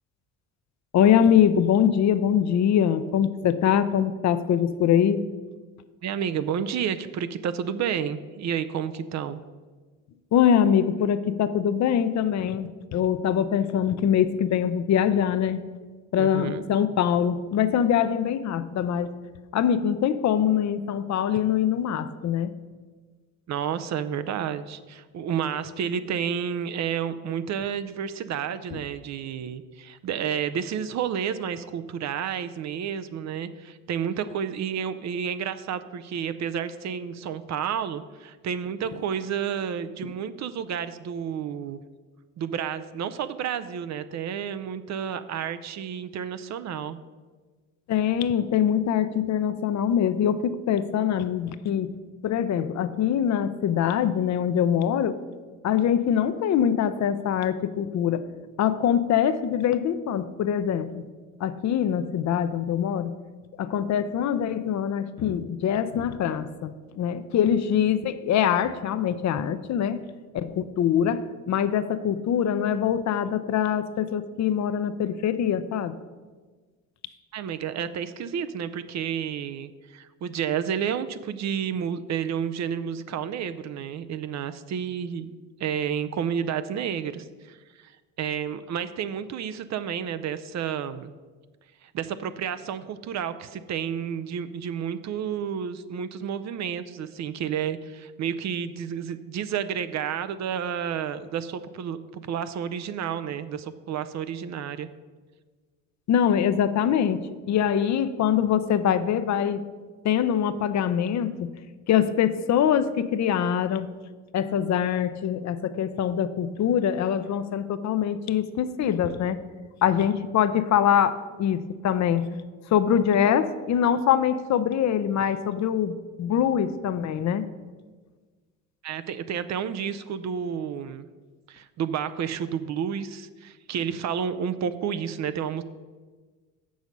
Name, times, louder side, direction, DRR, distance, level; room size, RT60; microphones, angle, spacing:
voice 1, 0.9-5.2 10.3-15.6 16.1-19.1 19.5-22.5 28.7-28.8 40.0-40.1 47.9-51.9 52.2-55.2 55.6-58.2 58.6-61.0 61.4-63.1 63.6-70.0 70.3-76.0 106.1-109.6 110.0-111.5 111.9-113.9 114.3-119.4 119.8-122.3 122.7-127.4, left 9 dB, 45° left, 12 dB, 0.6 m, -23 dB
voice 2, 6.0-9.4 16.2-16.6 23.5-41.8 42.4-47.0 77.3-85.3 85.6-87.9 88.2-91.1 91.8-104.9 128.8-131.1 131.5-135.6, right 8 dB, 45° right, 12 dB, 0.5 m, -30 dB
7.1 x 6.3 x 5.2 m, 1.4 s
supercardioid pair, 70°, 39 cm